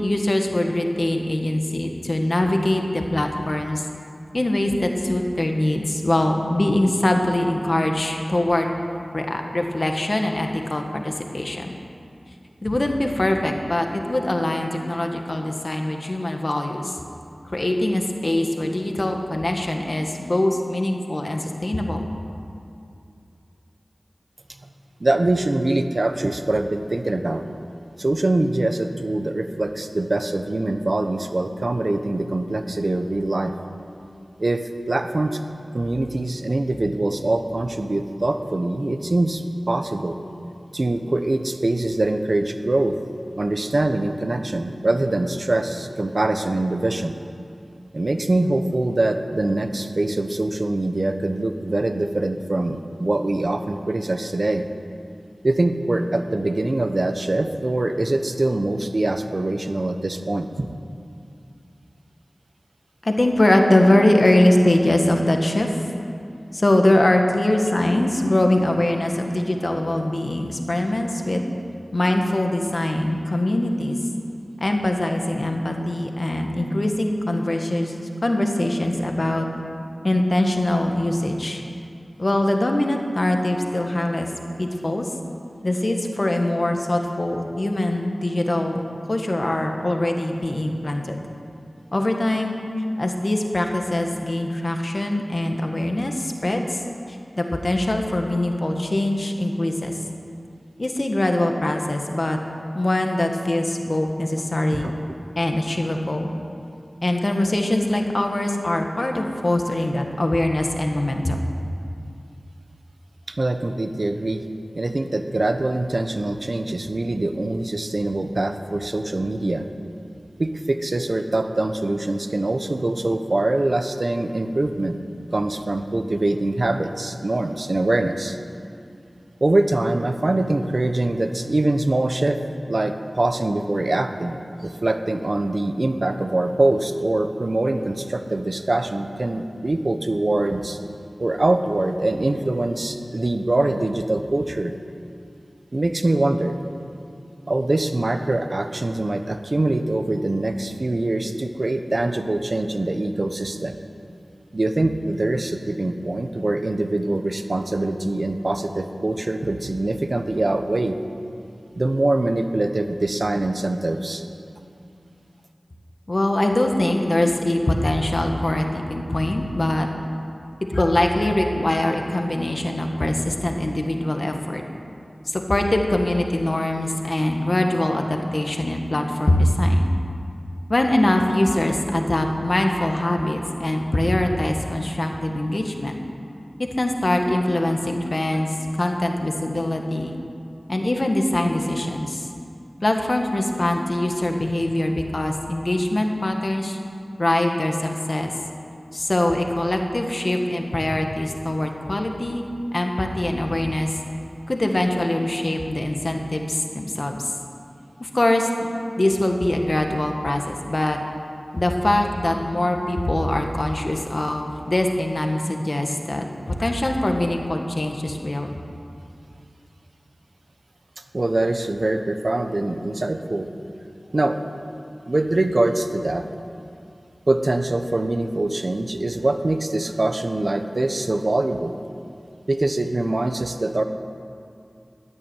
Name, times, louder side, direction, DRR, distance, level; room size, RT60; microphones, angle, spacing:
voice 1, 0.0-3.8 4.3-8.7 9.1-11.8 12.6-17.0 17.5-22.1 63.0-65.7 66.5-71.5 71.9-74.0 74.6-77.9 78.2-79.5 80.0-81.6 82.2-84.3 84.6-85.1 85.6-88.8 89.1-91.2 91.9-92.6 93.0-96.8 97.1-99.9 100.8-102.4 102.7-104.9 105.4-106.3 107.0-111.4 166.1-169.9 170.7-174.6 175.3-179.9 180.7-186.0 186.6-190.1 190.7-192.3 192.8-196.8 197.2-198.3 198.9-202.5 202.7-203.9 204.5-207.2 208.0-208.7 209.0-211.0 211.5-218.5, left 1 dB, 50° left, 3 dB, 1.7 m, -22 dB
voice 2, 25.0-27.4 28.0-33.5 34.4-35.4 35.7-40.2 40.7-42.9 43.3-47.1 47.9-54.7 55.4-60.7 104.7-104.9 113.3-114.4 114.8-119.6 120.4-125.0 125.3-128.4 129.4-132.4 132.7-140.8 141.2-144.7 145.7-146.8 147.5-153.8 154.5-161.0 161.8-164.2 221.1-223.5 224.1-224.4 225.1-226.3 227.3-231.7 232.5-233.8, right 2 dB, 55° right, 7 dB, 1.1 m, -23 dB
14.0 x 10.0 x 9.2 m, 2.5 s
wide cardioid pair, 60°, 0 cm